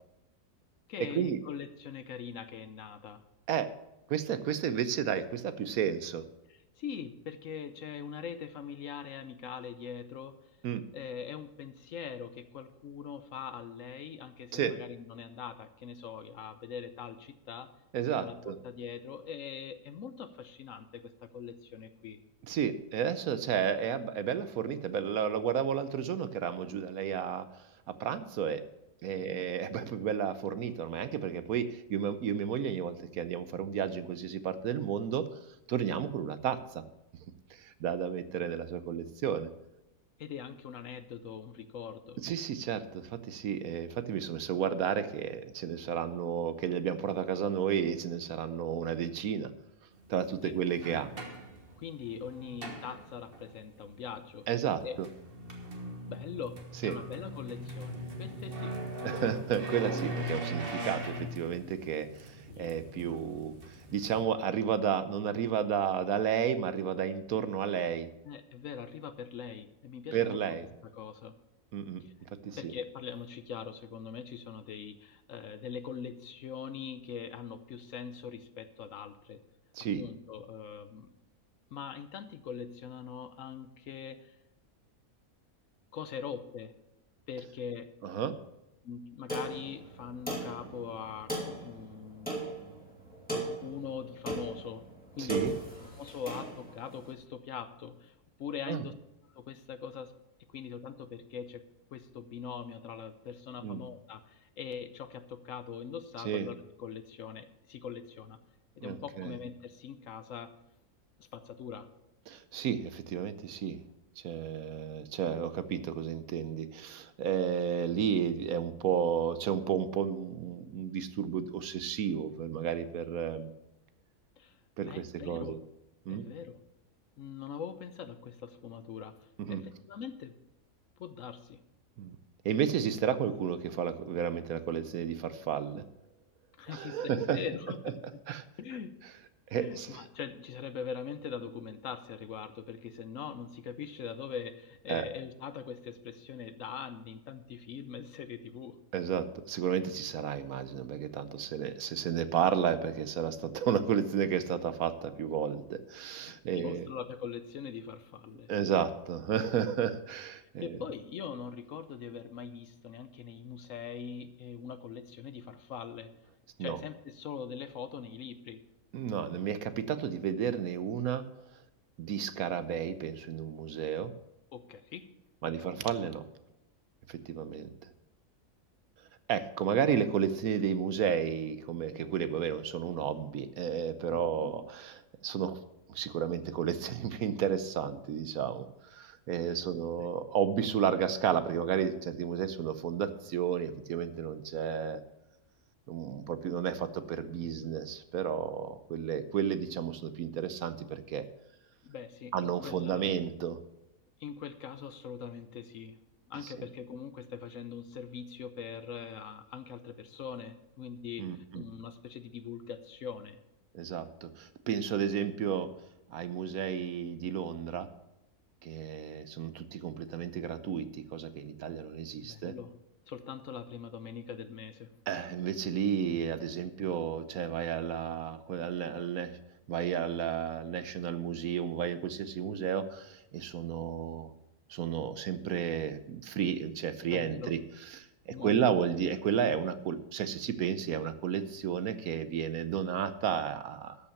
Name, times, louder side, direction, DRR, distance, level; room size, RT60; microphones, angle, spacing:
voice 1, 0.9-3.2 6.8-10.3 10.9-17.7 18.1-22.2 29.2-29.4 40.2-42.2 50.4-50.5 51.8-54.5 54.8-55.0 56.1-56.6 56.8-58.8 62.5-62.7 68.2-70.4 70.8-71.4 72.0-72.1 72.6-79.4 80.0-81.1 81.7-84.4 85.9-86.7 87.3-87.9 88.8-91.3 91.6-92.3 93.3-94.8 95.1-95.4 96.0-98.9 99.3-100.1 100.5-101.6 101.9-108.4 108.8-110.5 111.2-111.9 124.4-125.6 126.1-126.6 127.2-130.3 131.0-131.6 136.6-138.0 138.6-138.9 139.6-148.8 156.3-158.5 160.6-166.1 166.6-168.6 174.5-175.1 175.4-175.8 184.1-184.5 189.5-189.6 190.0-190.1 197.4-197.7 201.8-203.1 204.2-206.0 206.3-213.4 222.2-222.7 223.1-224.9 237.1-237.5 238.3-239.1, left 7 dB, 65° left, 11 dB, 1.0 m, -42 dB
voice 2, 4.1-6.2 10.6-10.8 14.5-14.7 17.9-18.6 22.5-27.5 27.9-28.6 29.0-35.3 35.7-36.8 37.5-39.5 42.2-49.5 50.1-51.1 54.5-55.1 56.8-57.0 59.0-68.1 70.1-70.7 71.7-72.0 72.4-72.7 79.7-80.0 88.0-88.3 95.2-95.5 98.7-98.8 103.6-103.8 106.2-106.5 108.8-109.4 112.3-113.8 114.2-123.5 124.8-125.6 126.1-126.2 129.4-129.6 132.0-132.2 132.4-135.8 136.7-137.4 138.3-138.4 139.5-140.1 144.9-145.1 148.9-156.9 158.5-160.8 166.6-166.8 168.9-171.2 172.0-174.1 175.4-176.3 177.1-177.7 179.3-185.6 185.9-195.0 195.9-201.2 202.3-203.6 206.4-206.5 211.2-211.6 213.7-215.7 216.1-217.9 218.6-222.5 225.1-229.4 229.7-234.3 234.7-237.6 237.9-244.0, right 8 dB, 75° right, 13 dB, 1.1 m, -32 dB
sound 1, 50.0-50.1 50.6-53.5 54.8-64.2, right 1 dB, 40° right, 1.6 m, -40 dB
sound 2, 89.3-97.1, right 2 dB, 5° left, 2.8 m, -39 dB
13.0 x 5.6 x 7.0 m, 0.93 s
omnidirectional pair, 1.6 m